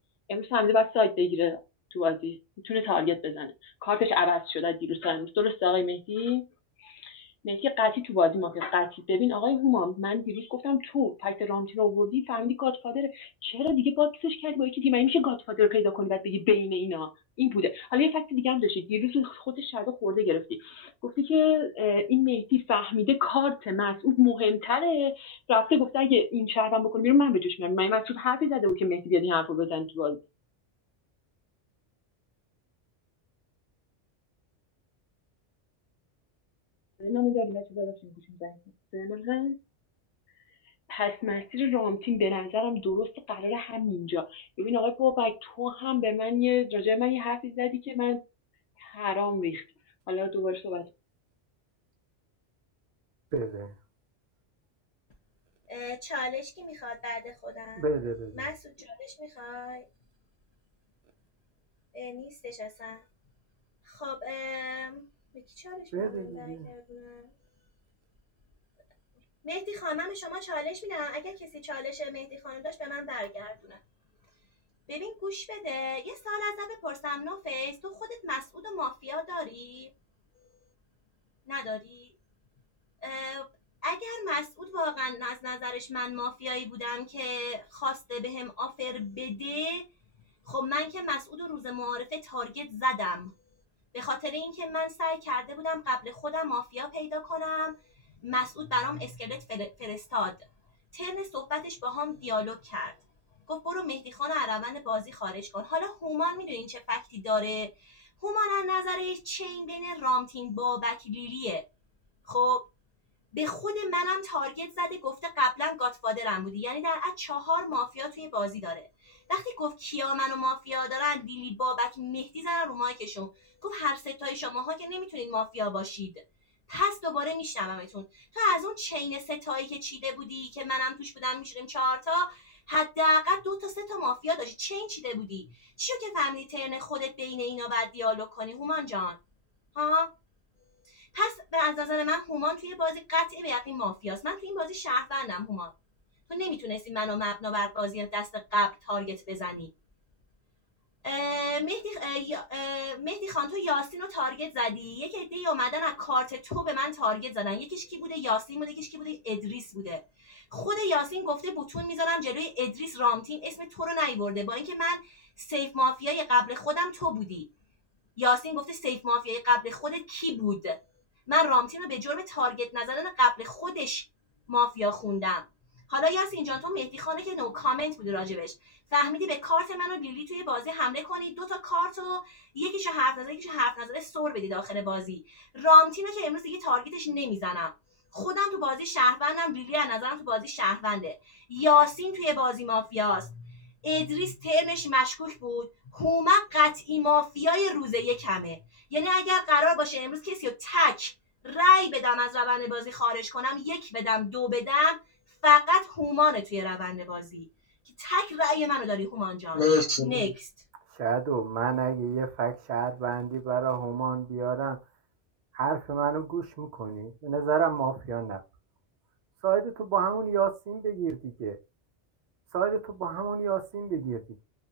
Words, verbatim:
امروز فهمیده بعد سایت بگیره تو بازی، میتونه تارگت بزنه. کارتش عوض شده از دیروز تا امروز. درسته آقای مهدی؟ مهدی قطعی تو بازی مافیا قطعی. ببین آقای هومان، من دیروز گفتم تو فایت رامتین رو آوردی فهمیدی گادفادره، چرا دیگه باکسش کردی با یکی دیگه؟ من میشه گادفادر رو پیدا کنی بعد بگی بین اینا این بوده. حالا یه فکت دیگه هم داشتی، دیروز خودت شاده خورده گرفتی، گفتی که این مهدی فهمیده کارت مسعود مهمتره، رفته گفته اگه این شهرم بکنه بیرون من به جوش میام. من مسعود حرفی زده بود که مهدی بیاد این حرفو بزنه تو بازی. من دارم بچه ببخشید گوشیم زنگ زنگ. پس مسیر رامتین به نظرم درست قراره همینجا. ببین آقای بابک، تو هم به من یه راجع من یه حرفی زدی که من حرام ریخت. حالا دوباره صحبت بده. چالش کی میخواد بعد خودم؟ بده بده. مسعود چالش میخوای؟ نیستش اصلا. خب یکی چالش میخواد؟ مهدی خانم به شما چالش میدم، اگر کسی چالش مهدی خانم داشت به من برگردونه. ببین گوش بده، یه سال ازت بپرسم نوفیس، تو خودت مسعود و مافیا داری؟ نداری؟ اگر مسعود واقعا از نظرش من مافیایی بودم که خواسته به هم آفر بده، خب من که مسعود رو روز معارفه تارگت زدم، به خاطر اینکه من سعی کرده بودم قبل خودم مافیا پیدا کنم. مسعود برام اسکلت فرستاد، ترن صحبتش با هم دیالوگ کرد، گفت برو مهدی خان عربند بازی خارج کن. حالا هومان میدونین چه فکتی داره؟ هومان از نظرش چین بین رامتین بابک لیلیه. خب به خود منم تارگت زده، گفته قبلا گادفادرم بودی، یعنی در از چهار مافیا توی بازی داره. وقتی گفت کیا منو مافیا دارن، لیلی بابک مهدی زدن رو مایکشون، گفت هر ستای شماها که نمیتونین مافیا باشید، پس دوباره میشنومتون. تو از اون چین ستایی که چیده بودی که منم توش بودم میشدیم چهار تا، حداقل دو تا سه تا مافیا داشتی، چین چیده بودی. چیو که فهمیدی ترن خودت بین اینا بعد دیالوگ کنی هومان جان؟ ها؟ پس به از نظر من هومان توی بازی قطعی به یقین مافیاست. من توی این بازی شهروندم هومان. تو نمیتونستی منو مبنا بر بازی دست قبل تارگت بزنی. مهدی مهدی خان، تو یاسین رو تارگت زدی، یک عده‌ای اومدن از کارت تو به من تارگت زدن، یکیش کی بوده؟ یاسین بوده، یکیش کی بوده؟ ادریس بوده. خود یاسین گفته بوتون میذارم جلوی ادریس رامتین، اسم تو رو نیورده، با اینکه من سیف مافیای قبل خودم تو بودی. یاسین گفته سیف مافیای قبل خودت کی بود؟ من رامتین رو به جرم تارگت نزدن قبل خودش مافیا خوندم. حالا یاسین جان، تو مهدی خانه که نو کامنت بودی راجبش، فهمیدی به کارت من و لیلی توی بازی حمله کنی، دو تا کارتو یکیشو حرف نزده یکیشو حرف نزده سر بدی داخل بازی. رامتینو که امروز دیگه تارگتش نمیزنم، خودم تو بازی شهروندم، لیلی از نظرم تو بازی شهرونده، یاسین توی بازی مافیاست، ادریس ترنش مشکوک بود، هومن قطعی مافیای روز یکمه. یعنی اگر قرار باشه امروز کسی رو تک رای بدم از روند بازی خارج کنم، یک بدم دو بدم، فقط هومانه توی روند بازی که تک رای منو داری هومان جان. نکست. شادو، من اگه یه فکت شهروندی برای هومان بیارم حرف منو گوش میکنی؟ به نظرم مافیا نه. ساید تو با همون یاسین بگیر دیگه. ساید تو با همون یاسین بگیر دیگه.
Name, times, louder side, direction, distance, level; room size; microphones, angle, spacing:
voice 1, 0.3-1.6 1.9-2.4 2.6-3.5 3.8-6.4 6.8-17.1 17.4-20.9 21.2-30.2 37.0-38.6 38.9-39.5 40.9-48.2 48.8-49.6 50.1-50.8, left 6 dB, 75° left, 0.9 m, -27 dB
voice 2, 53.3-53.7 57.8-58.4 65.9-66.7 211.0-214.8 215.5-218.4 219.4-221.6 222.5-224.4, right 6 dB, 60° right, 0.5 m, -29 dB
voice 3, 55.7-57.8 58.3-59.8 61.9-63.0 63.9-65.0 65.6-67.3 69.4-71.3 71.6-73.8 74.9-79.9 81.5-82.1 83.0-83.4 83.8-89.8 90.5-93.3 93.9-97.7 98.2-100.3 100.9-102.9 103.5-111.6 112.3-112.6 113.3-123.3 123.6-126.1 126.7-139.1 139.8-140.1 140.9-145.7 146.3-149.7 151.0-167.4 168.2-170.8 171.3-174.0 174.5-175.4 175.9-187.7 188.1-193.6 193.8-195.7 195.9-201.1 201.4-205.0 205.4-207.5 208.0-210.5, left 3 dB, 60° left, 0.4 m, -29 dB
2.4 x 2.1 x 2.7 m
omnidirectional pair, 1.2 m